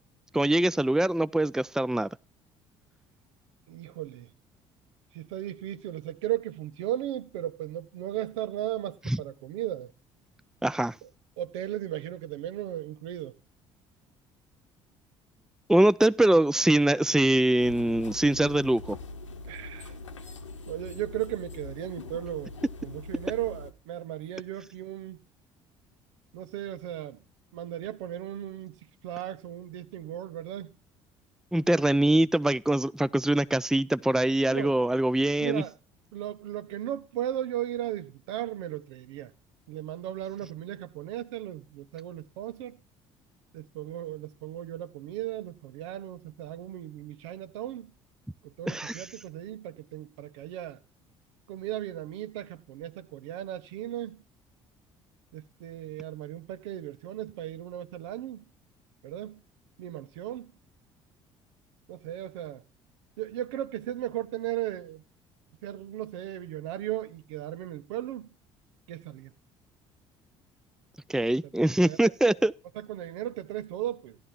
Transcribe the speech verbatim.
Cuando llegues al lugar no puedes gastar nada. Híjole, sí está difícil, o sea, quiero que funcione, pero pues no, no gastar nada más que para comida. Ajá. Hoteles, me imagino que también no incluido. Un hotel, pero sin, sin, sin ser de lujo. No, yo, yo creo que me quedaría en mi pueblo con mucho dinero. Me armaría yo aquí un, no sé, o sea, mandaría a poner un, un Six Flags o un Disney World, ¿verdad? Un terrenito para, que constru para construir una casita por ahí, algo, no, algo bien. Mira, lo, lo que no puedo yo ir a disfrutar, me lo traería. Le mando a hablar a una familia japonesa, los, los hago el sponsor. Les pongo, les pongo yo la comida, los coreanos, o sea, hago mi, mi, mi Chinatown con todos los asiáticos ahí para que, ten, para que haya comida vietnamita, japonesa, coreana, china. Este, armaría un parque de diversiones para ir una vez al año, ¿verdad? Mi mansión. No sé, o sea, yo, yo creo que sí es mejor tener, eh, ser, no sé, millonario y quedarme en el pueblo que salir. Ok. O sea, con el dinero te traes todo, pues.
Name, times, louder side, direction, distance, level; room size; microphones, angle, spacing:
voice 1, 0.3-2.1 9.1-9.2 10.6-10.9 15.7-19.0 31.5-35.6 48.7-49.1 71.1-72.5, right 1 dB, 5° right, 0.7 m, -23 dB
voice 2, 3.7-4.3 5.1-9.9 11.0-11.1 11.4-13.3 19.4-19.9 20.7-22.5 22.8-25.2 26.3-27.2 27.5-28.8 29.0-30.7 34.4-34.7 35.2-35.7 36.1-39.3 39.7-42.8 43.5-47.9 48.4-50.8 51.5-54.2 55.3-58.4 59.0-59.4 59.8-60.5 61.9-62.6 63.2-65.0 65.6-68.3 68.9-69.3 71.8-72.3 72.7-74.2, right 12 dB, 70° right, 1.4 m, -36 dB
sound 1, 17.6-23.7, left 2 dB, 85° left, 1.3 m, -42 dB
15.5 x 12.0 x 5.9 m
figure-of-eight pair, 55°, 15 cm